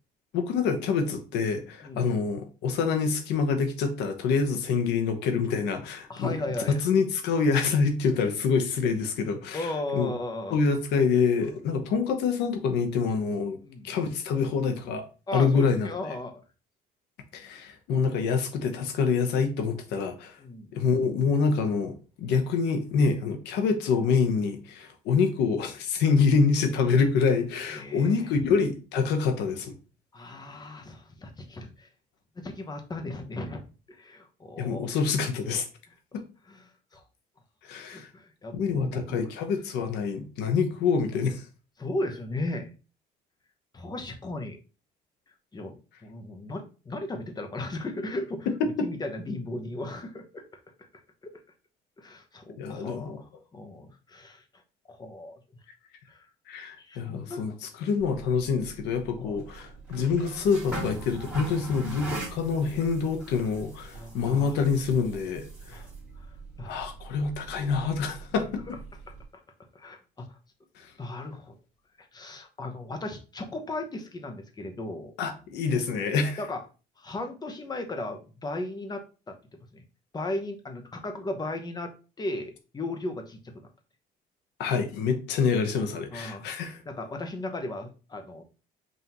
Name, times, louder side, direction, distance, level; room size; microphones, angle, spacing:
voice 1, 0.3-6.4 6.7-10.1 10.5-13.6 13.8-15.0 15.3-15.9 17.3-20.3 20.7-29.7 34.6-35.6 36.1-36.2 37.7-38.1 38.5-41.4 48.5-48.9 52.6-53.2 56.5-65.8 66.6-68.6 70.8-70.9 75.2-76.4 84.6-86.8, left 5 dB, 85° left, 0.9 m, -26 dB
voice 2, 6.1-6.8 9.5-10.6 13.6-13.9 15.3-16.4 20.4-20.7 27.7-28.3 30.1-31.9 32.4-33.6 33.9-35.0 35.9-36.2 36.5-37.0 37.9-39.3 41.8-42.7 43.7-44.6 45.5-45.7 46.0-48.5 48.8-50.6 51.2-51.3 52.0-54.4 54.9-55.4 56.1-56.3 56.8-57.4 59.2-59.4 63.9-64.6 65.7-65.9 66.2-66.3 66.6-66.9 68.7-68.8 69.7-70.4 71.0-71.6 72.0-75.1 76.4-76.6 77.0-79.4 79.7-79.8 80.1-81.9 82.2-83.4 86.1-86.4 86.8-88.4, left 2 dB, 25° left, 0.9 m, -36 dB
sound 1, 58.0-69.2, right 1 dB, 5° right, 1.9 m, -41 dB
5.5 x 2.7 x 2.9 m
cardioid pair, 110°, 17 cm